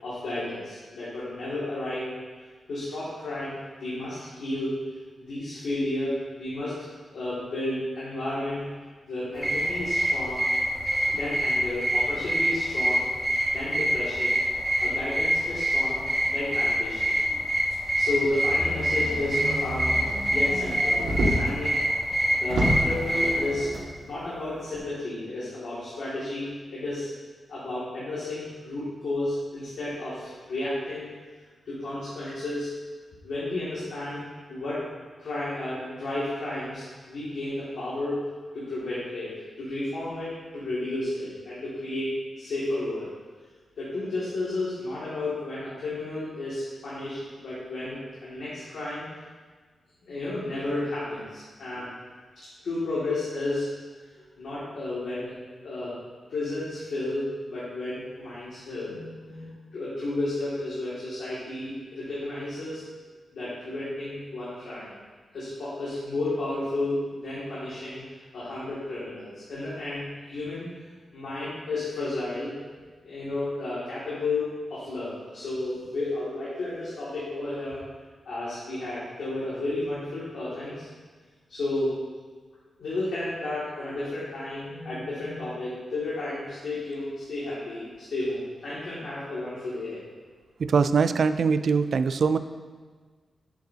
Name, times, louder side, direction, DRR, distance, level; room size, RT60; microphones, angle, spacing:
voice 1, 0.0-2.1 2.7-4.8 5.2-6.8 7.1-8.7 9.1-10.5 10.8-13.1 13.5-14.4 14.8-17.1 18.0-19.9 20.3-21.8 22.4-23.7 24.0-27.1 27.5-31.1 31.7-32.7 33.2-34.2 34.5-34.8 35.2-38.2 38.5-42.1 42.4-43.1 43.8-49.1 50.0-51.9 52.6-53.7 54.2-55.3 55.6-55.9 56.3-62.8 63.3-64.9 65.3-68.0 68.3-70.7 71.1-72.5 73.0-77.8 78.3-80.9 81.5-81.9 82.8-90.0, left 2 dB, 85° left, -10 dB, 2.2 m, -32 dB
sound 1, 9.3-23.5, equal, 15° right, 1.9 m, -26 dB
Motor vehicle (road), 18.4-21.6 22.1-22.2 22.5-23.9 24.7-24.8, right 1 dB, 90° right, 1.8 m, -29 dB
voice 2, 90.6-92.4, right 5 dB, 65° right, 11 dB, 0.3 m, -22 dB
8.4 x 7.8 x 2.8 m, 1.5 s
cardioid pair, 90°, 0 cm